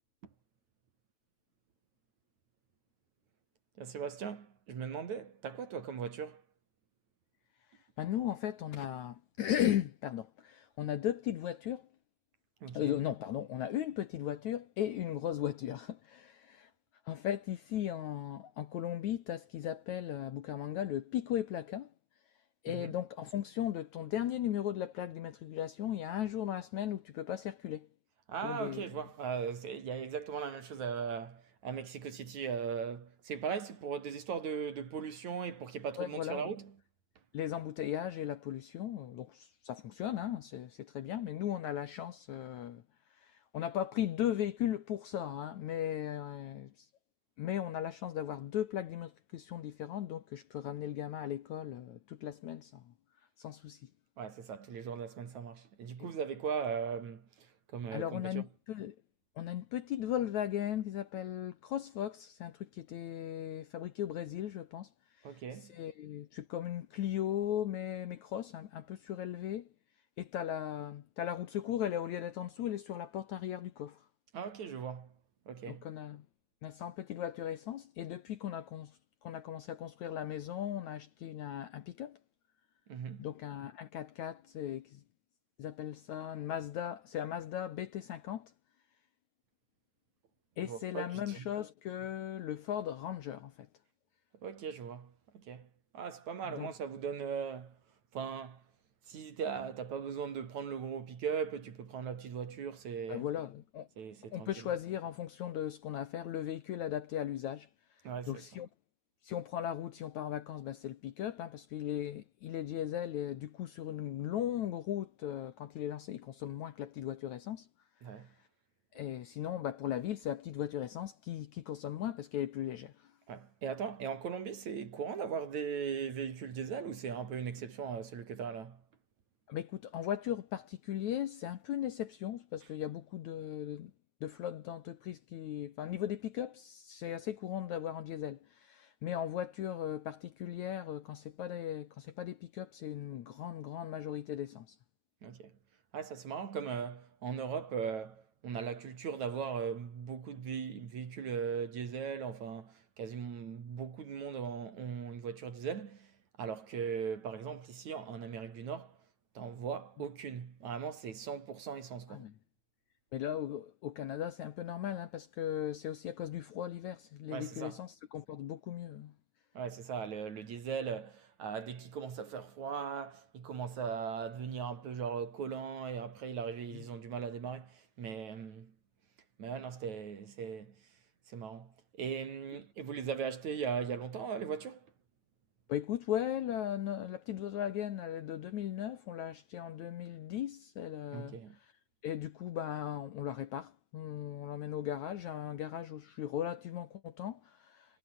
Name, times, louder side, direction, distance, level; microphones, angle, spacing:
voice 1, 3.8-6.4 12.6-12.9 22.7-22.9 28.3-36.7 54.2-57.5 57.7-58.5 65.2-65.7 74.3-75.1 75.5-75.9 82.9-83.3 90.6-91.5 94.4-95.7 95.9-97.8 98.1-98.6 99.1-103.3 104.0-104.7 108.1-108.4 118.0-118.3 123.3-128.8 145.2-145.5 145.9-156.1 156.4-159.0 159.4-162.3 167.3-167.8 169.6-178.7 179.4-180.8 181.3-184.8 191.1-191.6, right 7 dB, 55° right, 3.6 m, -39 dB
voice 2, 8.0-11.9 12.7-16.7 17.1-21.9 22.6-27.9 28.4-28.9 36.0-36.5 37.3-42.8 43.2-46.9 47.4-52.9 53.4-53.9 56.0-56.1 57.9-59.0 59.4-64.9 65.3-69.7 70.2-74.1 75.7-76.3 76.6-82.2 83.2-85.0 85.6-88.5 90.6-93.7 96.4-96.7 103.1-103.9 104.3-107.7 108.3-108.7 109.2-117.7 118.9-123.1 129.5-133.9 134.2-144.8 162.1-162.4 163.1-169.1 176.7-176.8 185.7-191.4 192.0-198.0, left 11 dB, 65° left, 2.1 m, -37 dB
omnidirectional pair, 4.3 m